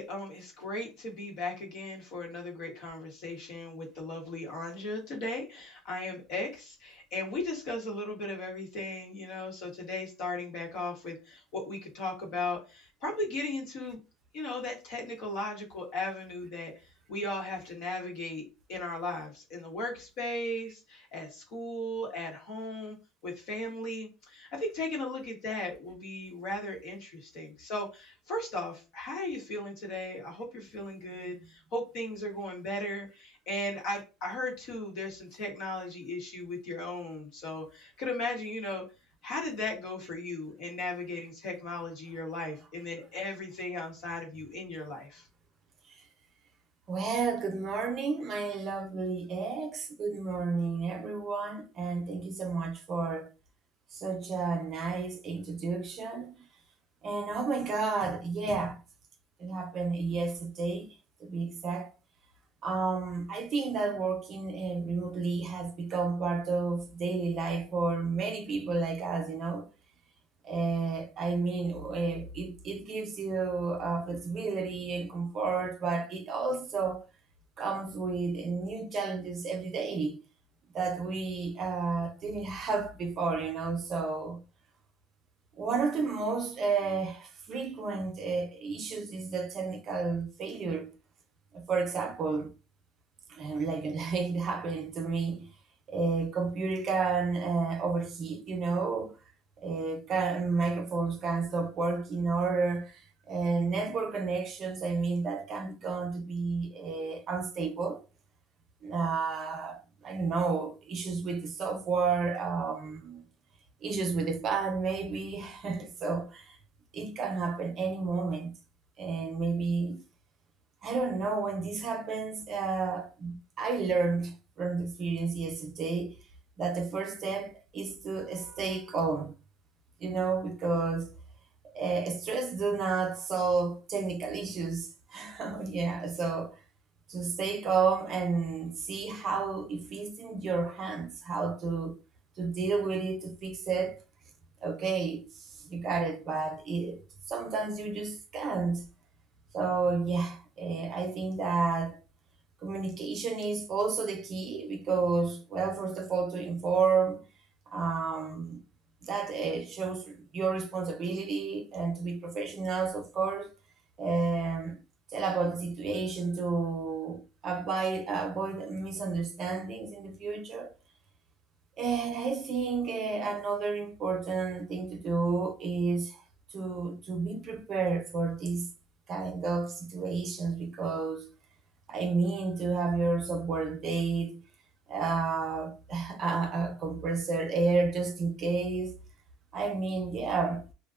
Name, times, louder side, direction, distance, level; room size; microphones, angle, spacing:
voice 1, 0.0-14.0 14.3-18.4 18.7-23.0 23.2-38.8 39.2-45.3, left 2 dB, 65° left, 1.0 m, -37 dB
voice 2, 46.9-53.3 53.9-56.5 57.0-58.8 59.4-60.9 61.2-61.9 62.6-69.7 70.4-77.0 77.6-80.2 80.7-84.4 85.6-90.9 91.5-92.5 93.3-95.5 95.9-99.1 99.6-103.0 103.3-108.0 108.8-113.2 113.8-116.6 116.9-118.5 119.0-120.0 120.8-126.2 126.6-129.3 130.0-131.1 131.7-136.5 137.1-141.9 142.4-144.0 144.6-147.0 147.3-148.9 149.5-152.0 152.6-157.3 157.7-158.6 159.0-163.5 164.0-164.8 165.1-170.7 171.8-176.2 176.5-178.7 179.1-181.3 181.9-184.4 184.9-189.0 189.5-190.7, right 4 dB, 40° right, 0.5 m, -31 dB
2.5 x 2.1 x 2.4 m
cardioid pair, 125°, 0 cm